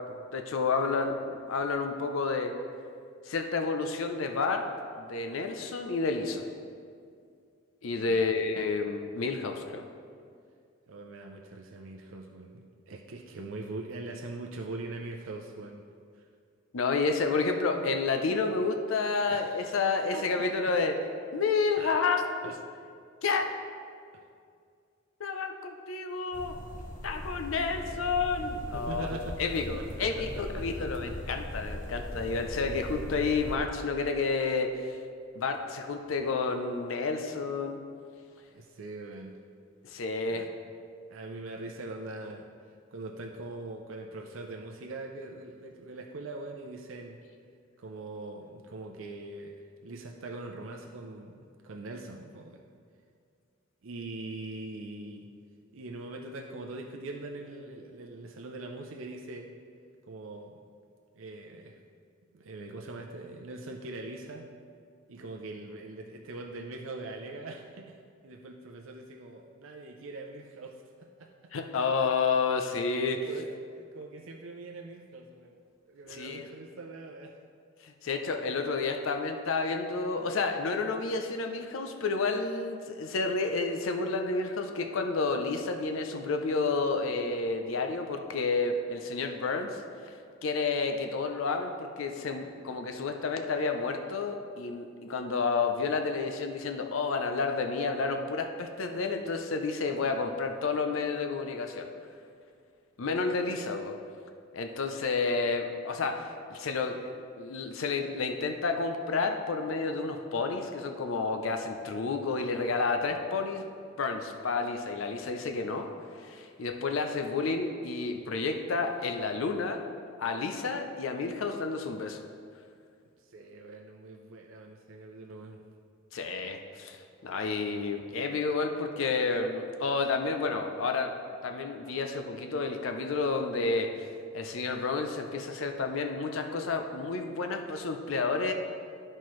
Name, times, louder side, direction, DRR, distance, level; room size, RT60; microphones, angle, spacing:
voice 1, 0.0-2.5 3.3-4.7 5.0-6.4 7.8-9.8 16.7-21.0 21.3-22.5 23.2-23.5 25.2-26.5 27.0-35.0 35.4-37.8 39.8-40.5 71.5-73.3 76.1-76.4 77.8-89.8 90.1-90.2 90.4-101.9 103.0-104.0 104.5-107.1 107.4-113.7 114.0-115.9 116.2-119.8 120.2-122.2 126.1-131.1 131.4-134.1 134.3-138.5, left 4 dB, 70° left, 5 dB, 0.5 m, -30 dB
voice 2, 7.9-8.4 10.9-15.9 16.1-16.3 19.3-20.5 21.8-22.1 22.4-22.6 24.1-24.2 28.7-31.1 38.5-39.4 40.3-40.5 41.1-42.5 42.9-47.2 47.8-52.6 53.8-55.3 55.7-59.5 60.1-60.6 61.1-61.8 62.3-64.5 65.1-68.0 68.2-70.8 71.2-71.3 73.2-75.5 75.9-77.4 80.2-80.4 123.2-125.6, right 2 dB, 70° right, 1 dB, 0.5 m, -42 dB
sound 1, 26.3-33.6, left 1 dB, 40° left, 0.8 m, -39 dB
12.5 x 4.4 x 3.1 m, 2.2 s
head